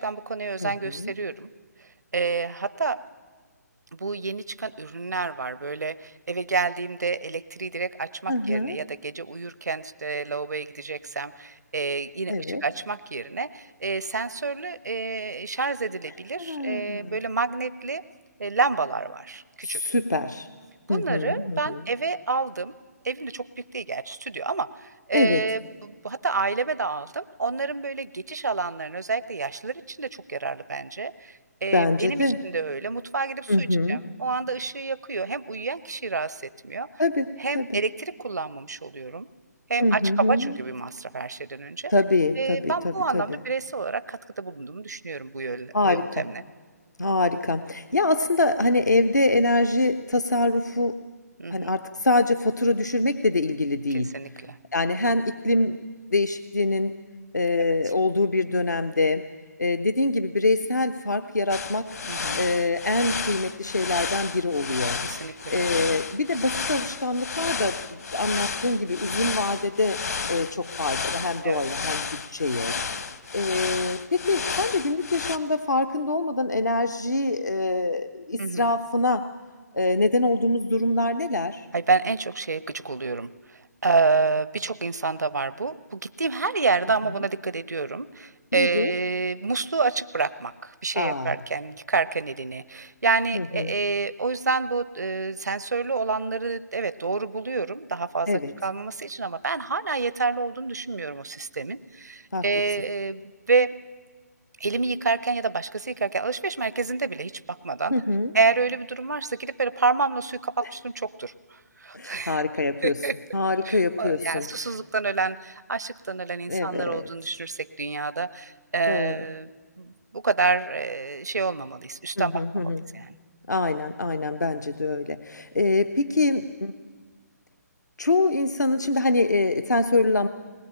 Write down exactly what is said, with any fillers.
Ben bu konuya Hı özen hı. gösteriyorum. Eee, hatta bu yeni çıkan ürünler var. Böyle, eve geldiğimde elektriği direkt Hı açmak yerine hı. ya da gece uyurken, işte, lavaboya gideceksem, eee, yine ışık Evet. açmak yerine, eee, sensörlü, eee, şarj edilebilir, eee, Hıı. böyle magnetli, eee, lambalar var, küçük. Süper. Hı hı. Bunları Hı ben hı. eve aldım. Evim de çok büyük değil gerçi, stüdyo ama, Evet. eee, b bu hatta aileme de aldım. Onların böyle geçiş alanlarına, özellikle yaşlılar için de çok yararlı bence. Eee, Bence benim için de de. öyle. Mutfağa gidip Hı su hı. içeceğim. O anda ışığı yakıyor. Hem uyuyan kişiyi rahatsız etmiyor Tabii, hem tabii. elektrik kullanmamış oluyorum. Hem Hı hı. açık Hı hava hı. çünkü bir masraf her şeyden önce. Tabii, Eee, tabii, ben bu tabii, anlamda tabii. bireysel olarak katkıda bulunduğumu düşünüyorum bu yönle bu Harika, yöntemle. harika. Ya, aslında, hani, evde enerji tasarrufu, Hı hani, hı. artık sadece fatura düşürmekle de ilgili değil. Kesinlikle. Yani hem iklim değişikliğinin, eee, Evet. olduğu bir dönemde, eee, dediğin gibi bireysel fark yaratmak, Hı hı. eee, en kıymetli şeylerden biri oluyor. Kesinlikle öyle. Eee, bir de basit alışkanlıklar da anlattığın gibi uzun vadede, eee, çok faydalı hem Evet. doğaya hem bütçeye. Eee, peki sen de günlük yaşamda farkında olmadan enerji, eee, Hı hı. israfına, eee, neden olduğumuz durumlar neler? Ay, ben en çok şeye gıcık oluyorum. Eee, birçok insanda var bu. Bu gittiğim her Hı yerde ama hı. buna dikkat ediyorum. Nedir? Eee, musluğu açık bırakmak, bir şey A! yaparken, yıkarken elini. Yani, Hı e hı. eee, o yüzden bu, ııı, sensörlü olanları evet, doğru buluyorum daha fazla açık Evet. kalmaması için ama ben hâlâ yeterli olduğunu düşünmüyorum o sistemin. Haklısın. Eee, ve elimi yıkarken ya da başkası yıkarken alışveriş merkezinde bile hiç bakmadan Hı hı. eğer öyle bir durum varsa gidip böyle parmağımla suyu kapatmışlığım çoktur. Harika yapıyorsun, harika O yani yapıyorsun. susuzluktan ölen, açlıktan ölen insanlar olduğunu Evet. düşünürsek dünyada, Doğru. eee, bu kadar, eee, şey olmamalıyız, Hı üstten hı. Hı hı. bakmamalıyız yani. Aynen, aynen bence de öyle. Eee, peki, ımm, çoğu insanın şimdi, hani, eee, sensörlü lam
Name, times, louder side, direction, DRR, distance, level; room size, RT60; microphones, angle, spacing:
voice 1, 0.0-1.5 2.1-3.0 3.9-18.0 18.4-19.8 20.9-22.7 23.0-23.4 23.7-36.9 37.4-39.3 39.7-41.9 42.4-46.4 51.4-51.8 53.9-54.6 62.1-62.4 65.0-66.0 71.4-71.6 78.4-78.7 81.7-98.3 98.6-103.8 104.6-107.9 108.3-112.4 112.8-113.2 113.6-119.5 119.8-122.6 122.9-123.1, right 4 dB, 70° right, 15 dB, 0.7 m, -28 dB
voice 2, 0.6-1.1 8.3-8.8 12.3-12.6 16.4-17.2 19.6-20.5 20.9-21.8 25.1-25.4 31.7-32.4 33.5-34.0 37.0-37.3 37.5-37.7 39.8-40.5 41.9-43.4 45.7-46.3 47.0-51.0 51.5-55.8 56.1-56.9 57.3-59.2 59.6-61.9 62.3-70.0 70.3-72.8 73.3-79.3 79.7-81.7 88.5-88.9 91.0-91.3 93.3-93.7 98.3-98.5 102.3-102.4 107.9-108.3 110.6-110.7 111.9-113.0 113.3-114.5 116.5-117.1 118.9-119.2 122.2-122.8 123.5-126.7 128.0-130.3, left 2 dB, 80° left, 9 dB, 0.9 m, -24 dB
sound 1, 61.5-75.4, left 5 dB, 60° left, 1.2 m, -32 dB
20.0 x 20.0 x 8.7 m, 1.5 s
figure-of-eight pair, 140°, 9 cm